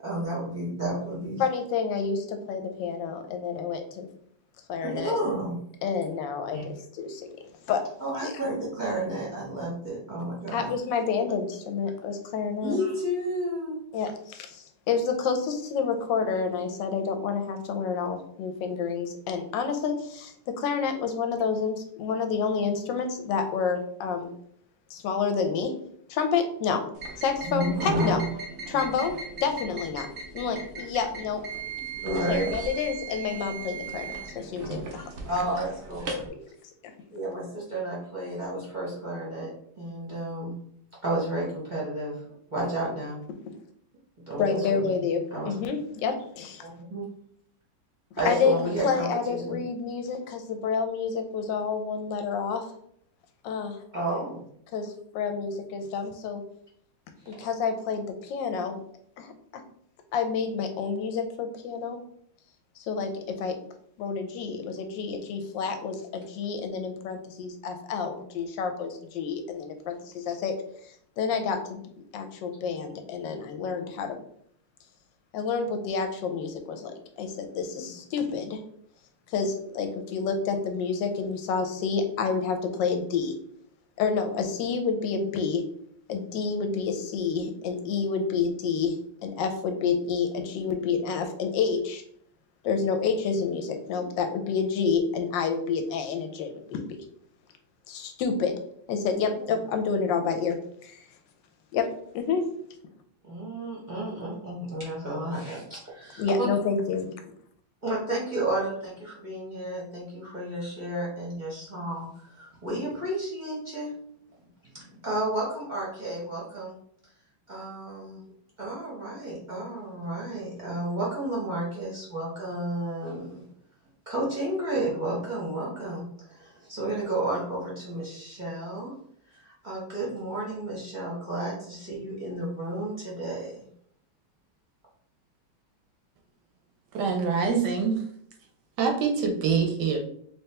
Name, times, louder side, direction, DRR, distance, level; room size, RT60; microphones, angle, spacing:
voice 1, 0.0-1.4 4.8-5.6 6.5-6.6 8.0-10.7 12.6-13.8 27.4-27.9 32.0-32.7 35.2-36.1 37.1-40.6 41.0-42.2 42.5-43.2 44.3-44.9 45.3-45.5 46.6-47.0 48.2-49.6 53.9-54.5 103.2-106.5 107.8-113.9 114.7-116.7 117.5-118.2 118.6-123.4 124.1-128.9 129.3-133.6 139.5-139.6, right 1 dB, 35° right, -5 dB, 0.7 m, -32 dB
voice 2, 1.4-4.1 4.7-5.2 5.8-7.3 7.7-7.8 8.2-8.3 10.5-12.7 13.9-24.3 24.9-25.7 26.1-26.8 27.2-28.2 28.7-29.1 29.4-30.1 30.3-31.4 32.3-35.3 44.4-46.6 48.2-52.6 53.4-53.8 54.7-56.4 57.3-58.8 59.2-59.3 60.1-62.0 62.9-63.6 64.0-70.6 70.8-74.2 75.3-76.9 77.2-78.6 79.3-83.3 84.0-85.6 86.1-89.0 89.2-92.0 92.6-96.8 97.9-98.6 98.9-100.6 100.8-101.0 101.7-101.9 102.1-102.4 106.2-107.1, left 5 dB, 70° left, 6 dB, 1.2 m, -29 dB
sound 1, 27.0-36.3, right 2 dB, 90° right, 0.6 m, -35 dB
voice 3, 136.9-138.0 138.8-140.0, right 5 dB, 70° right, 3 dB, 1.0 m, -25 dB
3.4 x 2.9 x 3.2 m, 0.65 s
omnidirectional pair, 2.2 m